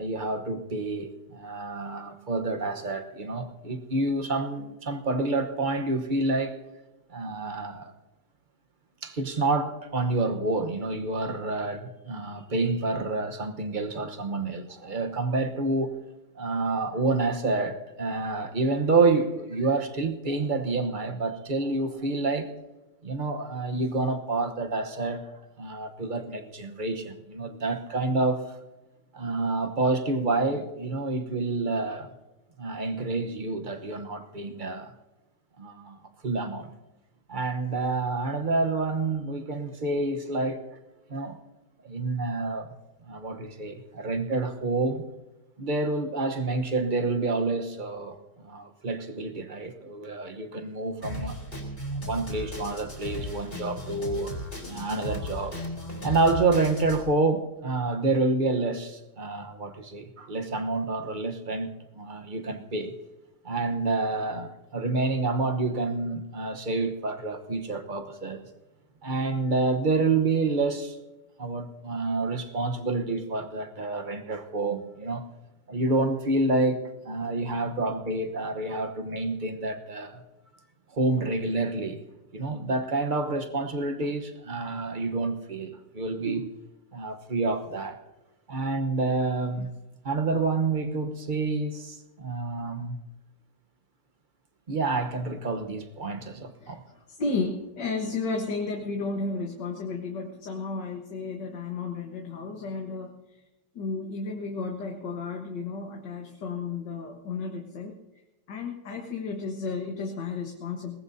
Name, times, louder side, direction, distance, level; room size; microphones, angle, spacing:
voice 1, 0.0-6.6 7.1-7.9 9.0-16.0 16.4-22.5 23.0-25.3 25.6-28.6 29.1-32.1 32.6-34.9 35.6-36.7 37.3-40.6 41.1-41.4 41.8-42.7 43.0-45.0 45.6-48.2 48.4-51.4 51.9-54.3 54.7-55.6 56.0-62.9 63.4-68.5 69.0-71.0 71.4-75.2 75.7-80.2 80.9-82.0 82.3-86.5 86.9-88.0 88.5-89.7 90.0-93.0 94.7-96.8, right 3 dB, 35° right, 0.9 m, -28 dB
Drum kit, 51.0-57.0, equal, 30° left, 3.8 m, -36 dB
voice 2, 97.1-103.4 103.8-108.0 108.5-111.0, left 4 dB, 75° left, 2.0 m, -33 dB
21.5 x 19.0 x 2.7 m
omnidirectional pair, 2.0 m